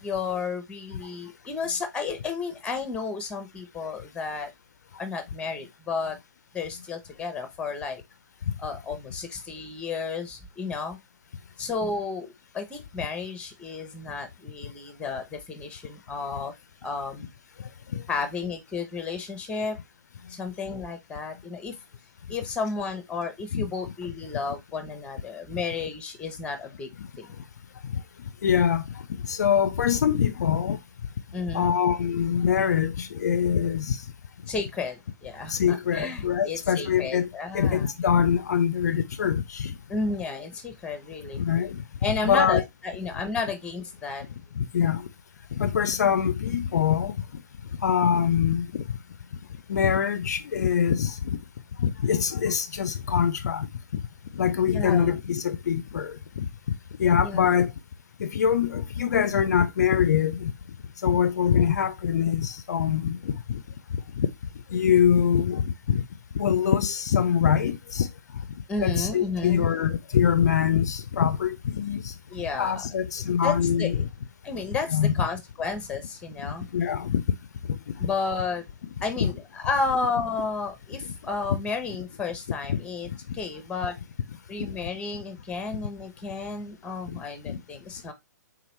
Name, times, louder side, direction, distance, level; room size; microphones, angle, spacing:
voice 1, 0.0-4.5 5.0-6.2 6.5-8.0 8.6-11.0 11.6-16.5 16.8-17.3 18.1-19.8 20.3-21.8 22.3-26.9 27.2-27.3 31.3-31.8 34.5-37.9 39.9-41.5 42.0-44.2 54.7-55.2 57.2-57.5 68.7-69.7 72.3-72.9 73.4-74.1 74.4-76.7 78.0-78.7 79.0-84.0 84.5-88.1, left 4 dB, 10° left, 0.7 m, -32 dB
voice 2, 28.4-28.8 29.2-30.8 31.5-34.0 35.5-37.3 37.5-39.7 41.3-41.8 42.2-42.6 44.6-45.1 45.6-47.1 47.8-48.8 49.7-51.4 51.8-53.7 54.3-56.5 57.0-57.7 58.2-60.5 61.0-63.6 64.2-64.3 64.7-66.0 66.3-68.1 68.8-72.1 72.6-74.0 74.9-75.2 76.7-77.2 78.0-78.1 79.2-79.3 82.7-82.8 84.6-84.7 87.5-87.6, left 8 dB, 60° left, 0.4 m, -24 dB
3.7 x 2.9 x 2.9 m
figure-of-eight pair, 120°, 10 cm